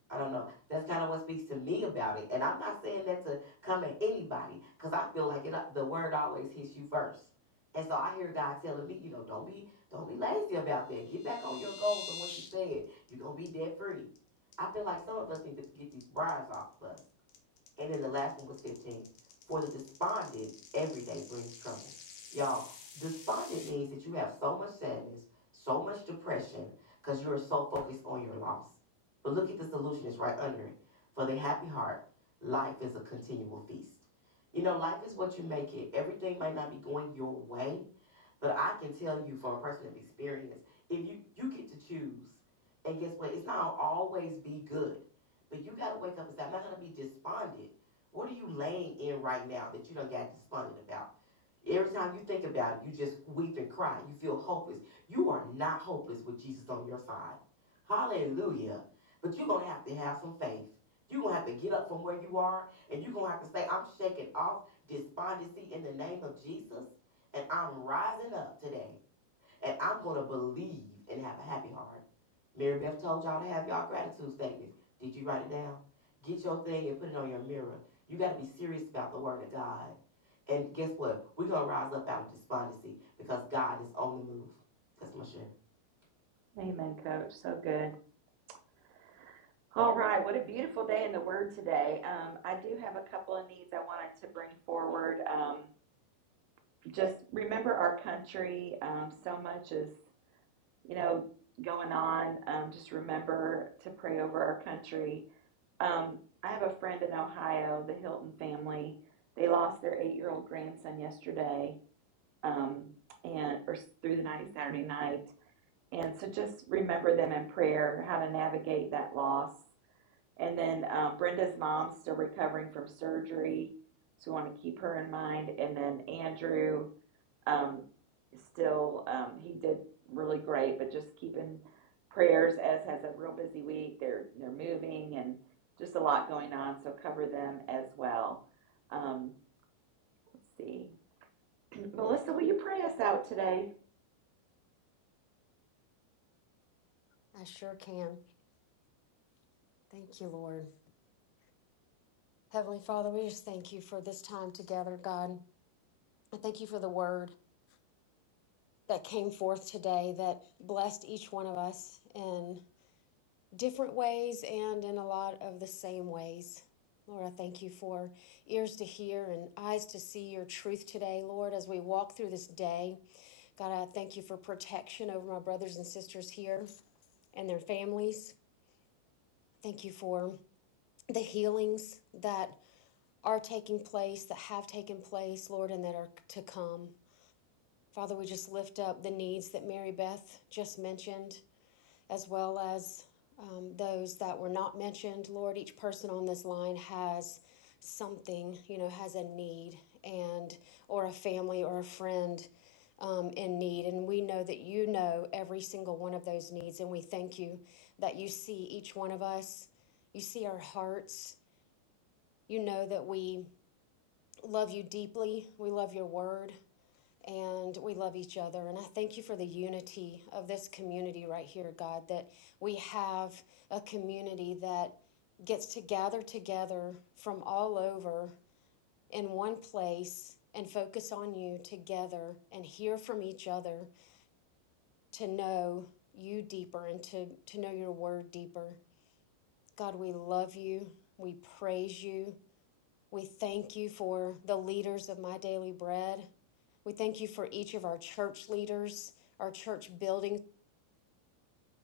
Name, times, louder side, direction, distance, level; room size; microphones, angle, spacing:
voice 1, 0.1-7.1 7.7-9.6 9.9-14.1 14.6-17.0 17.8-19.0 19.5-21.8 22.3-25.2 25.5-28.6 29.2-30.7 31.1-32.0 32.4-33.8 34.5-37.8 38.1-40.6 40.9-42.2 42.8-45.0 45.5-47.7 48.1-51.0 51.6-57.3 57.9-58.8 59.2-60.6 61.1-64.6 64.9-66.8 67.3-68.9 69.6-72.0 72.5-74.7 75.0-75.8 76.2-77.8 78.1-79.9 80.5-82.9 83.2-84.4 85.0-85.5, left 2 dB, 15° right, 1.6 m, -37 dB
sound 1, 10.9-12.5 12.8-13.1 13.5-13.6 13.9-14.2 14.5-15.0 15.4-23.7, left 7 dB, 70° left, 2.4 m, -49 dB
voice 2, 86.6-88.0 88.5-88.6 89.0-89.4 89.7-95.7 96.9-99.9 100.9-101.2 101.6-105.2 105.8-108.9 109.4-111.8 112.4-112.9 113.2-115.2 115.9-119.5 120.4-123.7 124.2-126.9 127.5-127.8 128.6-129.8 130.1-131.6 132.1-135.4 135.8-138.4 138.9-139.3 140.6-140.9 141.7-143.7, right 7 dB, 80° right, 2.8 m, -34 dB
voice 3, 147.3-148.2 149.9-150.7 152.5-155.4 156.3-157.3 158.9-162.6 163.5-166.6 167.1-176.8 177.3-178.3 179.6-180.4 181.1-182.6 183.2-186.9 187.9-191.4 192.1-193.1 193.4-209.7 210.1-211.4 212.5-213.5 214.4-216.6 217.2-224.9 225.4-228.4 229.1-234.2 235.1-235.9 236.1-238.8 239.8-242.4 243.1-246.3 246.9-249.1 249.4-250.4, left 15 dB, 90° left, 3.2 m, -38 dB
6.1 x 6.0 x 3.4 m
omnidirectional pair, 5.7 m